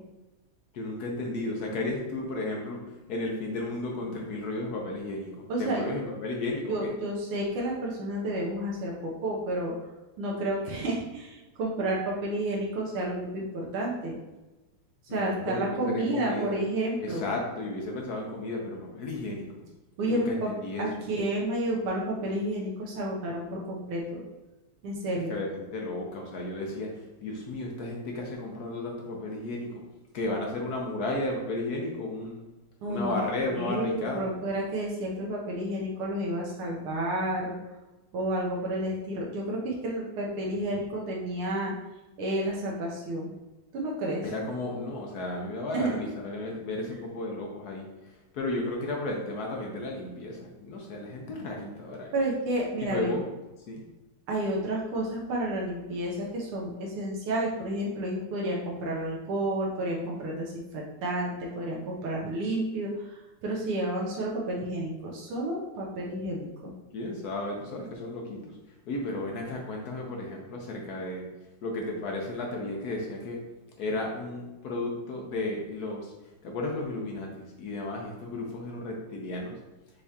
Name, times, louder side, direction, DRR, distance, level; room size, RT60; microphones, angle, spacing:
voice 1, 0.7-6.9 15.1-16.6 17.0-19.6 20.0-20.9 25.3-26.9 27.2-29.8 30.1-32.4 32.9-34.3 44.2-47.9 48.3-52.1 52.8-53.2 53.7-53.8 66.9-68.6 68.9-71.3 71.6-73.4 73.8-76.1 76.4-79.6, left 2 dB, 65° left, 0 dB, 1.0 m, -33 dB
voice 2, 5.5-5.8 6.7-9.7 10.2-14.2 15.1-17.4 20.0-20.5 20.8-24.2 24.8-25.4 32.8-33.2 33.5-37.6 38.1-41.7 42.2-43.3 43.7-44.3 45.7-46.0 46.8-47.0 52.1-53.2 54.3-66.7, right 1 dB, 80° right, -3 dB, 1.6 m, -31 dB
5.9 x 3.2 x 2.8 m, 1.1 s
omnidirectional pair, 2.4 m